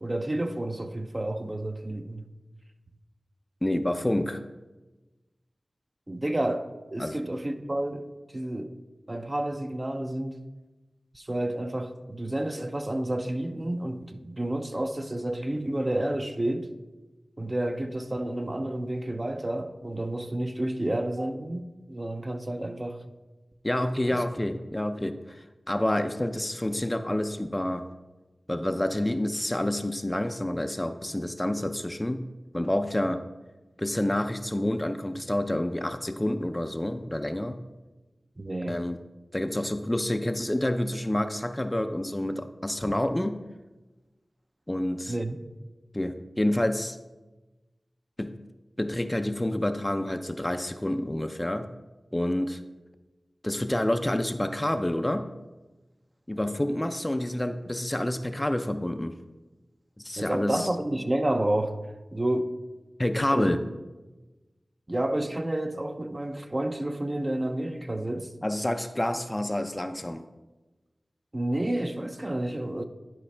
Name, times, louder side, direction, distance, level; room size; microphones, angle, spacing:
voice 1, 0.0-2.2 6.1-8.8 9.1-10.4 11.1-16.7 17.4-23.0 24.1-24.2 38.4-38.8 45.1-45.4 60.2-61.8 62.1-62.6 63.3-63.6 64.9-68.3 71.3-72.8, right 1 dB, 30° right, 0.5 m, -30 dB
voice 2, 3.6-4.4 7.0-7.2 23.6-27.9 28.5-33.2 33.8-37.6 38.7-39.0 39.3-43.4 44.7-45.1 45.9-47.0 48.2-48.4 48.8-51.7 52.1-52.6 53.4-55.3 56.3-59.2 60.0-60.7 63.0-63.6 68.4-70.3, left 1 dB, 20° left, 0.4 m, -28 dB
11.0 x 4.7 x 3.3 m
wide cardioid pair, 50°, 0 cm